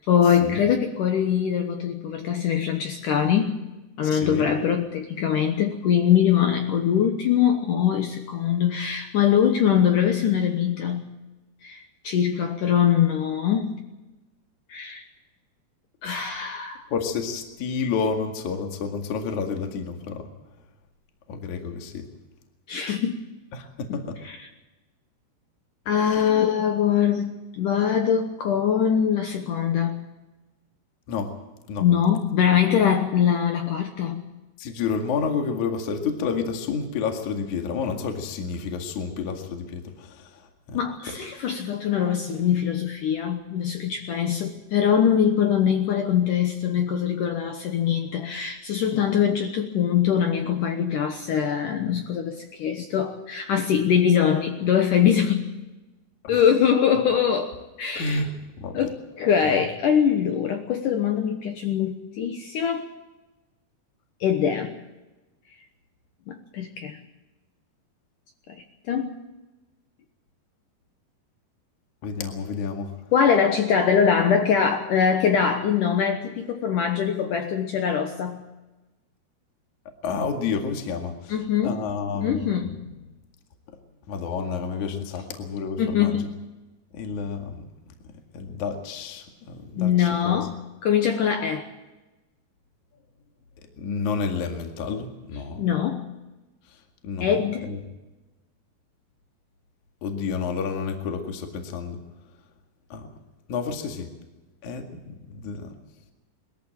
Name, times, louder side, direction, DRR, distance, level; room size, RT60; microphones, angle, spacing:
voice 1, 0.1-3.6 4.0-11.1 11.6-13.8 14.7-15.0 16.0-16.8 22.7-23.2 23.9-24.4 25.9-30.0 31.8-34.2 40.7-55.5 56.3-57.5 57.8-58.2 58.7-62.8 64.2-64.7 66.3-67.0 68.9-69.2 73.1-78.4 81.3-81.8 82.2-82.8 85.8-86.4 89.8-91.7 95.6-96.1 97.2-97.7, left 8 dB, 70° left, 5 dB, 2.1 m, -23 dB
voice 2, 4.1-4.5 16.0-16.2 16.9-20.3 21.3-22.1 23.5-24.2 26.0-26.2 31.1-31.3 31.7-31.9 34.6-40.3 40.7-40.8 41.1-41.2 56.2-56.4 58.0-58.8 72.0-72.9 80.0-81.3 81.6-82.7 84.1-86.1 86.9-87.7 88.3-90.4 93.8-95.6 97.0-97.8 100.0-102.0 102.9-103.1 103.5-104.1 104.6-105.7, left 5 dB, 50° left, 4 dB, 3.0 m, -30 dB
21.5 x 14.5 x 8.8 m, 1.1 s
omnidirectional pair, 5.1 m